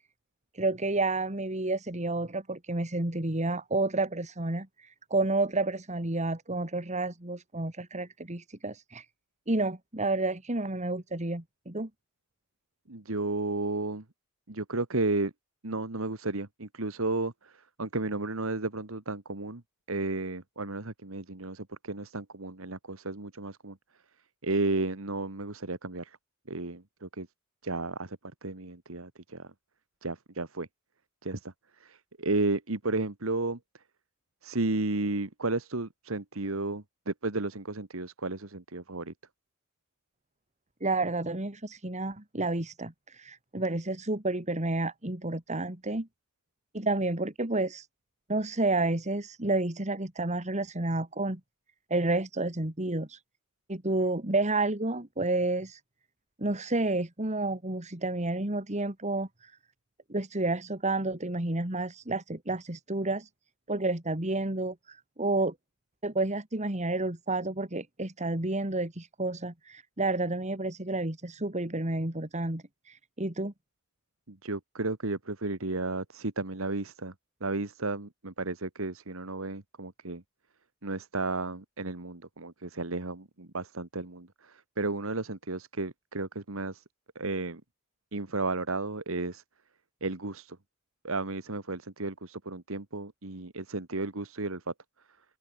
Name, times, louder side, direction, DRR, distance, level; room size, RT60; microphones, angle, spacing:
voice 1, 0.5-9.1 9.5-11.9 40.8-46.1 46.7-47.9 48.3-51.4 51.9-53.2 53.7-55.8 56.4-59.5 60.1-63.3 63.7-65.5 66.0-73.5, right 2 dB, 35° right, 2.7 m, -30 dB
voice 2, 12.9-14.0 14.5-15.3 15.6-19.6 19.9-23.8 24.4-26.2 26.5-27.3 27.6-29.5 30.0-30.7 31.2-33.6 34.4-39.1 74.3-77.1 77.4-80.2 80.8-86.8 87.1-87.6 88.1-89.4 90.0-90.6 91.0-94.7, right 2 dB, 70° right, 1.9 m, -33 dB
open air
head